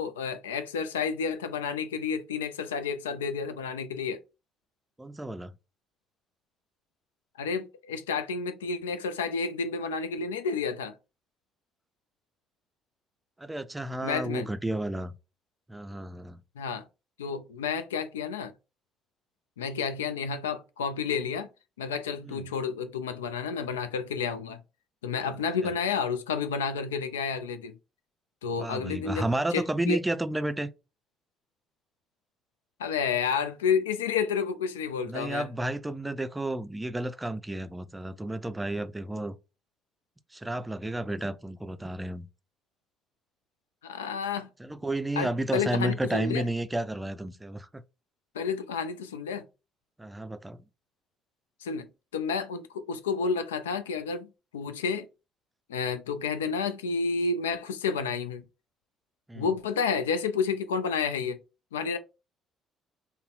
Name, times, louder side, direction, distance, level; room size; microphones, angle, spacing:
voice 1, 0.0-4.2 7.4-10.9 14.0-14.5 16.6-16.8 17.2-18.5 19.6-21.5 21.8-24.6 25.0-27.8 28.4-30.0 32.8-35.5 43.8-44.5 45.2-46.5 48.3-49.5 51.6-51.9 52.1-54.3 54.5-55.1 55.7-58.4 59.3-61.4 61.7-62.0, left 5 dB, 75° left, 0.3 m, -30 dB
voice 2, 5.0-5.5 13.4-15.1 15.7-16.4 22.3-22.5 25.6-25.7 28.6-30.7 35.1-39.3 40.3-42.3 44.6-47.8 50.0-50.6 59.3-59.5, right 1 dB, 15° right, 0.4 m, -32 dB
4.0 x 2.1 x 3.9 m
figure-of-eight pair, 50°, 0 cm